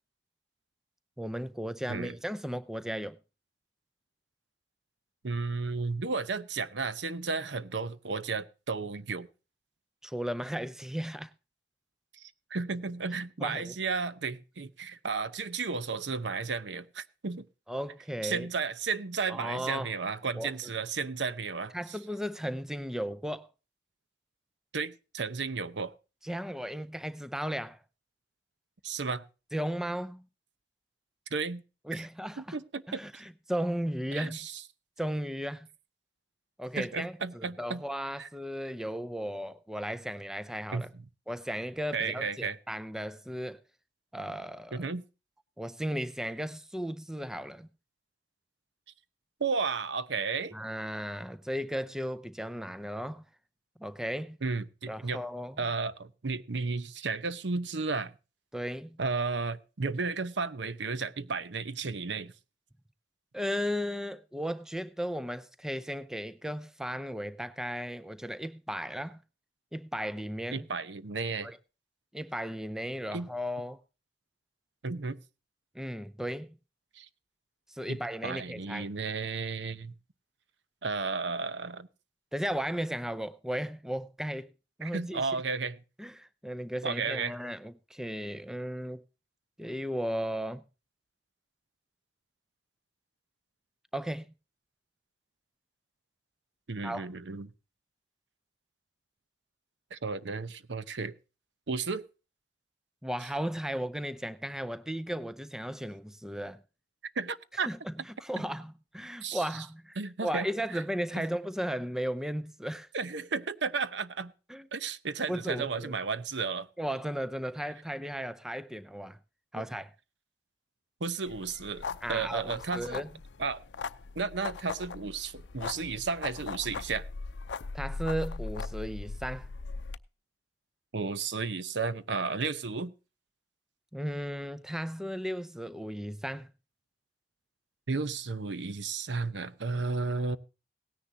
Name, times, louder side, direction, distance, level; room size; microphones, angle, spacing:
voice 1, 1.2-3.2 10.0-11.3 13.4-13.7 17.7-18.5 19.3-19.9 20.4-20.5 21.7-23.5 26.2-27.8 29.5-30.2 31.9-32.6 32.9-34.4 35.0-35.7 36.6-40.9 41.3-43.6 44.1-44.8 45.6-47.7 50.5-53.2 53.8-54.4 54.9-55.6 58.5-59.0 63.3-69.2 69.7-70.7 71.4-71.6 72.1-73.8 75.7-76.6 77.7-78.9 82.3-84.5 84.8-85.2 86.0-89.0 89.6-90.6 93.9-94.3 96.8-97.1 103.0-106.6 107.7-107.9 108.2-112.9 114.5-114.7 115.3-115.9 116.8-119.2 119.5-119.9 122.0-123.1 127.7-129.5 133.9-136.5, equal, 5° right, 0.5 m, -35 dB
voice 2, 5.2-9.3 12.2-17.5 18.2-22.0 24.7-25.9 28.8-29.2 31.3-31.6 31.9-32.0 32.4-33.0 34.1-34.6 36.8-37.8 38.2-38.3 40.7-41.0 41.9-42.6 44.7-45.0 49.4-50.5 54.4-55.2 55.6-58.1 59.0-62.3 70.5-71.5 73.1-73.3 74.8-75.2 76.9-77.1 77.9-78.0 78.2-79.9 80.8-81.9 84.8-85.8 86.8-87.3 96.7-97.5 99.9-101.1 101.7-102.0 107.2-107.7 108.4-108.5 109.2-109.4 110.0-110.5 110.7-110.8 111.2-111.3 112.9-114.3 114.7-116.7 119.5-119.6 121.0-123.0 123.4-123.6 124.2-127.1 130.9-132.9 137.9-140.4, right 4 dB, 85° right, 0.8 m, -33 dB
sound 1, 121.3-130.0, left 4 dB, 90° left, 0.6 m, -39 dB
18.0 x 10.0 x 2.7 m
head